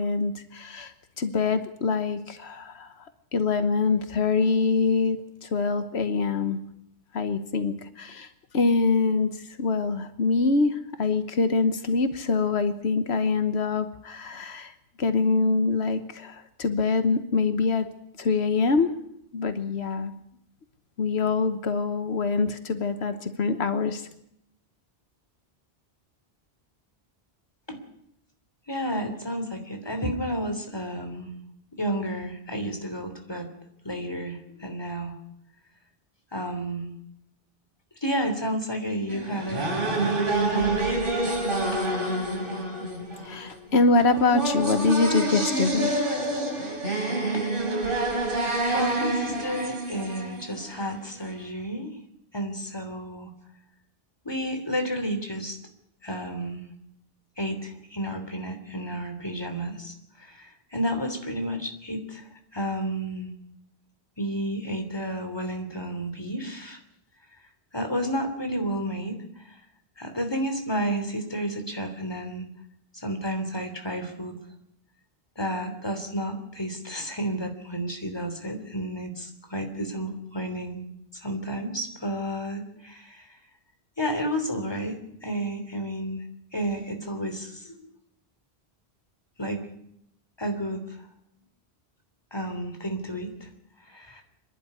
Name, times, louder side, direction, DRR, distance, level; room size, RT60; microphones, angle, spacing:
voice 1, 0.0-3.1 3.3-6.6 7.1-17.9 18.2-18.9 19.3-20.1 21.0-24.1 43.2-46.0, left 4 dB, 85° left, 9 dB, 1.4 m, -25 dB
voice 2, 28.7-31.3 31.8-33.5 33.8-35.1 36.3-36.9 38.0-40.8 41.7-41.8 47.3-47.4 48.7-51.9 52.3-53.3 54.2-55.6 56.0-56.6 57.4-62.2 62.5-63.3 64.2-66.8 67.7-69.6 70.0-72.5 73.0-74.3 75.4-80.8 81.1-83.3 84.0-86.2 86.5-87.8 89.4-89.6 90.4-90.8 92.3-93.5 93.9-94.2, equal, 25° left, 5 dB, 3.3 m, -31 dB
sound 1, 39.1-51.0, right 2 dB, 55° right, 3.9 m, -27 dB
26.5 x 11.5 x 9.7 m, 0.78 s
omnidirectional pair, 1.1 m